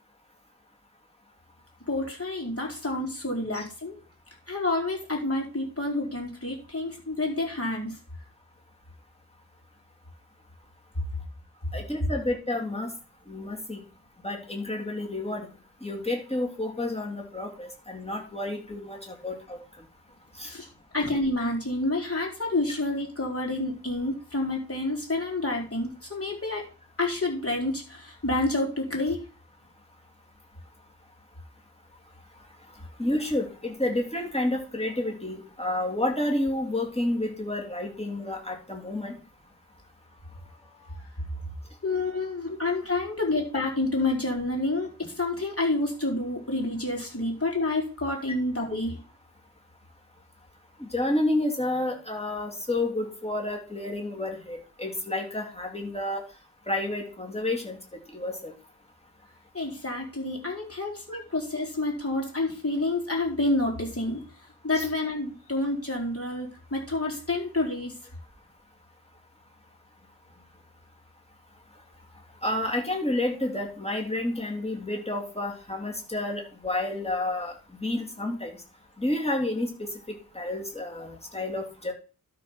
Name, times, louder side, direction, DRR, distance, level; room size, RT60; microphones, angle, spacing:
voice 1, 1.9-4.0 4.5-8.0 20.4-20.7 20.9-26.7 27.0-29.2 40.8-41.1 41.8-49.0 59.5-64.2 64.6-68.0, left 2 dB, 35° left, -1 dB, 4.4 m, -29 dB
voice 2, 11.7-12.9 13.3-13.8 14.2-15.5 15.8-19.6 20.4-20.5 33.0-39.1 50.8-56.2 56.7-57.8 58.1-58.5 64.8-64.9 72.4-78.5 79.0-81.9, left 1 dB, 15° left, 2 dB, 3.1 m, -30 dB
12.5 x 4.8 x 6.2 m, 0.34 s
wide cardioid pair, 55°, 38 cm